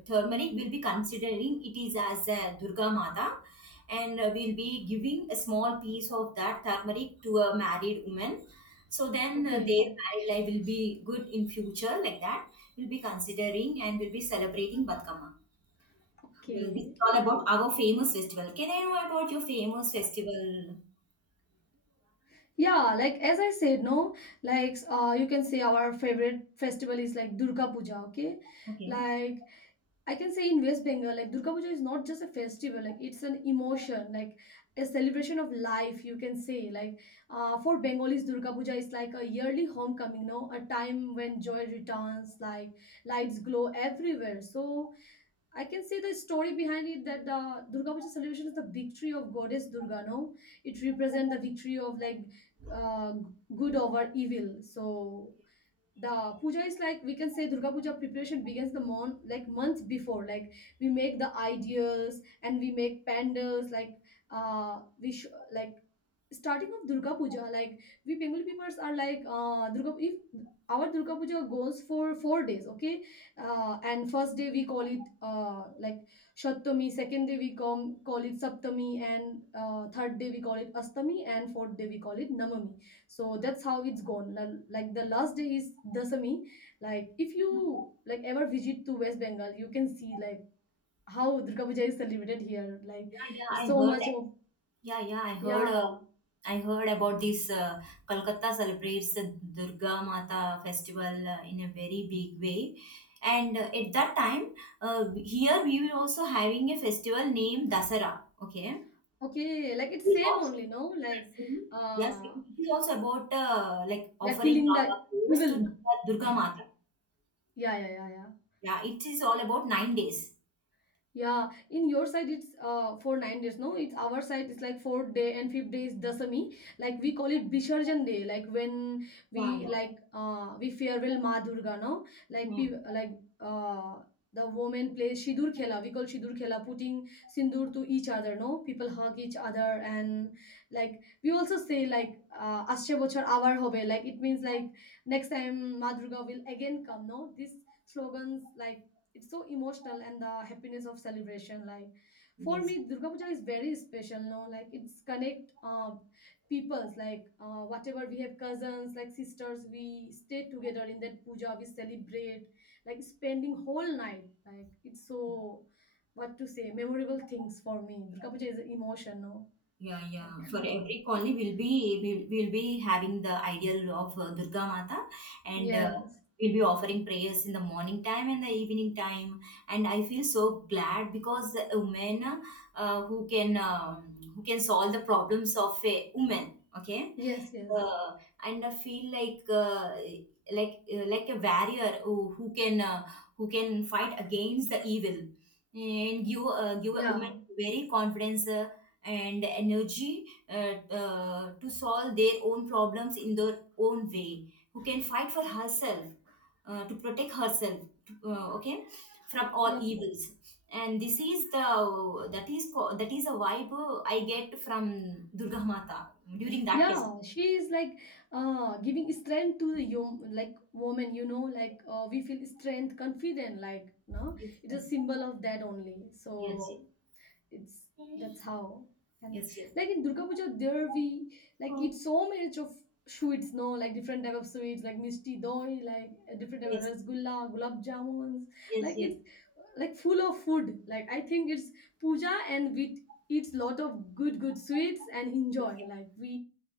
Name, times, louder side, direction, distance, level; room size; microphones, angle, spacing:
voice 1, 0.0-15.3 16.4-20.8 28.7-29.0 33.7-33.8 52.6-52.8 87.7-87.8 93.1-94.1 94.8-95.9 96.4-108.8 110.0-110.5 111.1-111.7 112.0-112.1 112.6-116.5 118.6-120.2 129.3-129.8 132.4-132.7 144.5-144.6 149.8-150.0 152.4-152.6 169.8-176.0 176.4-187.1 187.7-190.2 190.5-195.3 195.7-197.3 197.6-198.8 199.0-204.4 204.7-206.1 206.6-217.0 224.4-224.8 226.4-226.6 228.0-228.3 229.3-229.6 231.7-231.9 236.6-236.8 238.7-239.1, right 1 dB, 35° right, 1.2 m, -32 dB
voice 2, 9.5-9.9 16.5-16.9 22.3-29.7 30.1-45.2 45.5-55.3 56.0-63.9 64.3-65.7 66.4-70.4 70.7-90.4 91.1-94.3 95.4-96.0 109.2-112.3 114.2-114.9 115.3-115.6 116.2-116.3 117.6-118.3 121.1-134.0 134.3-147.5 147.9-148.8 149.3-151.9 152.1-155.4 155.6-164.7 165.1-165.6 166.2-169.4 170.2-170.7 175.6-176.1 187.2-187.7 196.9-197.4 209.7-209.8 216.7-226.9 227.2-227.6 228.1-228.9 229.2-232.7 233.1-242.9 243.3-246.4, left 2 dB, 25° left, 0.7 m, -34 dB
4.6 x 2.3 x 3.4 m
cardioid pair, 150°, 40 cm